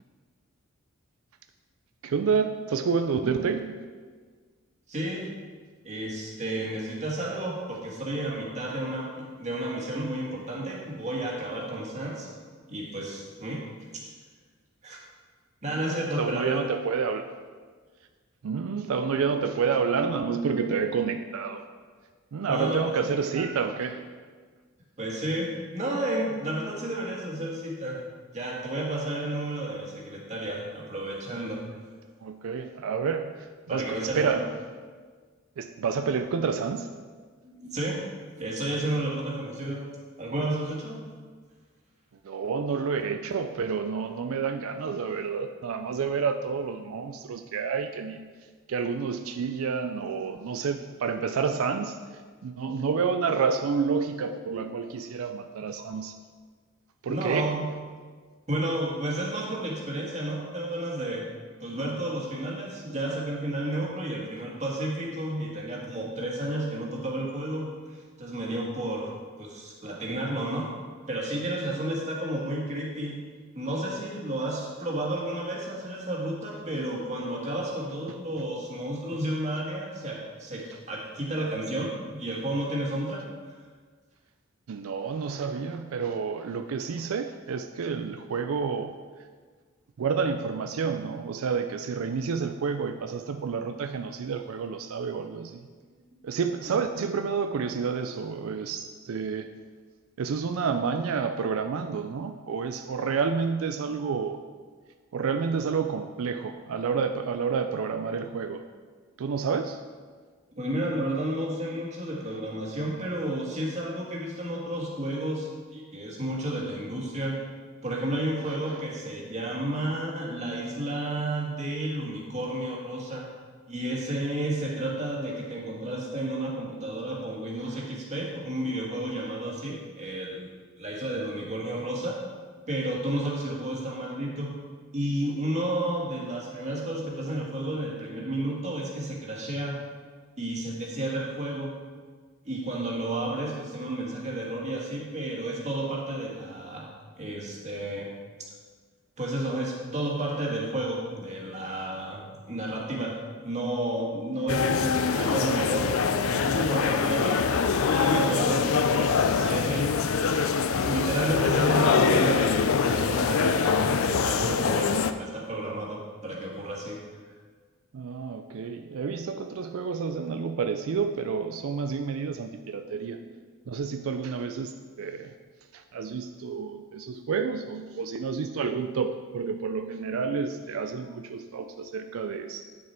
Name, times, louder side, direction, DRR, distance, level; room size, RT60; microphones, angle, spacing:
voice 1, 2.0-3.9 15.7-17.3 18.4-21.7 22.3-24.1 31.4-31.5 32.2-34.5 35.6-37.0 42.2-48.3 48.7-52.0 52.4-56.1 57.0-57.5 84.7-89.0 90.0-95.7 96.2-99.5 100.2-104.4 105.1-108.7 109.2-109.8 118.4-118.8 127.6-127.9 167.9-173.2 173.7-175.3 175.7-182.6, right 5 dB, 85° right, 8 dB, 0.4 m, -29 dB
voice 2, 4.9-5.3 5.8-12.3 12.7-13.6 14.8-15.0 15.6-16.7 22.5-23.5 25.0-28.0 28.3-31.6 33.7-34.4 37.4-38.0 38.4-39.9 40.2-41.0 55.8-55.9 57.1-57.7 58.5-61.2 61.6-70.7 71.1-73.2 73.5-83.2 110.6-117.4 117.8-123.3 123.7-132.2 132.7-134.5 134.9-139.8 140.4-141.7 142.5-146.9 147.2-148.1 149.2-153.2 153.4-160.4 160.8-167.0 173.9-174.0 177.1-177.2, right 1 dB, 35° right, -3 dB, 1.8 m, -31 dB
walla nike headquarters large hall busy dutch english, 154.5-165.1, left 5 dB, 75° left, 0.4 m, -24 dB
8.9 x 6.5 x 4.4 m, 1.6 s
head